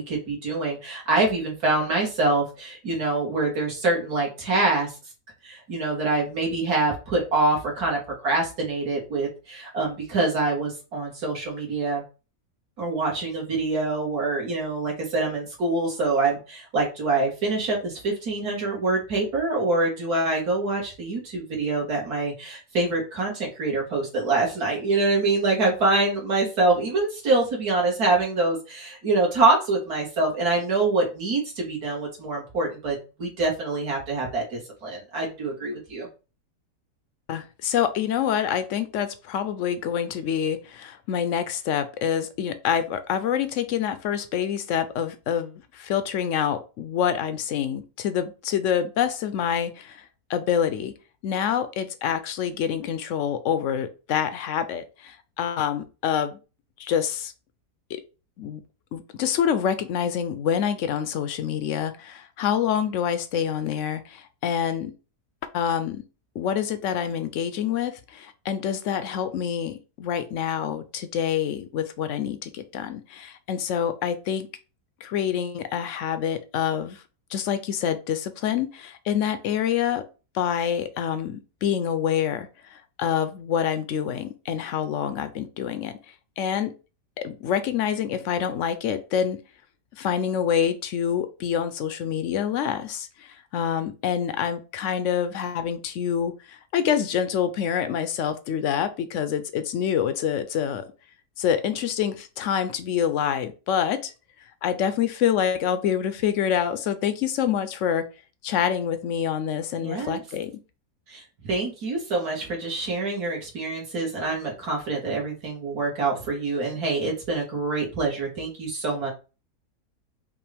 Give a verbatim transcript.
could be doing. I've even found myself, you know, where there's certain like tasks, you know, that I maybe have put off or kind of procrastinated with um, because I was on social media or watching a video or, you know, like I said, I'm in school. So I'm like, do I finish up this fifteen hundred word paper or do I go watch the YouTube video that my favorite content creator posted last night? You know what I mean? Like I find myself even still, to be honest, having those, you know, talks with myself, and I know what needs to be done, what's more important, but we definitely have to have that discipline. I do agree with you. So, you know what? I think that's probably going to be my next step is, you know, I've I've already taken that first baby step of of filtering out what I'm seeing to the to the best of my ability. Now it's actually getting control over that habit um, of just just sort of recognizing when I get on social media, how long do I stay on there, and um, what is it that I'm engaging with, and does that help me right now, today, with what I need to get done? And so I think creating a habit of, just like you said, discipline in that area by um, being aware of what I'm doing and how long I've been doing it. And recognizing if I don't like it, then finding a way to be on social media less. Um, and I'm kind of having to, I guess, gentle parent myself through that because it's it's new. It's a it's a it's an interesting time to be alive, but I definitely feel like I'll be able to figure it out. So thank you so much for chatting with me on this and Yes. reflecting. Thank you so much for just sharing your experiences, and I'm confident that everything will work out for you. And hey, it's been a great pleasure. Thank you so much.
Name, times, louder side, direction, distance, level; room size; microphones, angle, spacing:
voice 1, 0.0-4.9 5.4-12.0 12.8-36.1 109.8-110.2 111.1-119.1, right 3 dB, 70° right, 2.2 m, -25 dB
voice 2, 37.3-50.9 51.2-56.4 56.8-57.3 57.9-58.0 58.4-58.6 58.9-64.9 65.5-66.0 66.4-74.5 75.0-77.0 77.3-80.0 80.3-85.9 86.4-86.7 87.2-89.4 90.0-100.8 101.4-104.1 104.6-108.0 108.4-110.5, left 8 dB, 70° left, 0.7 m, -26 dB
5.2 x 2.6 x 3.3 m
omnidirectional pair, 1.7 m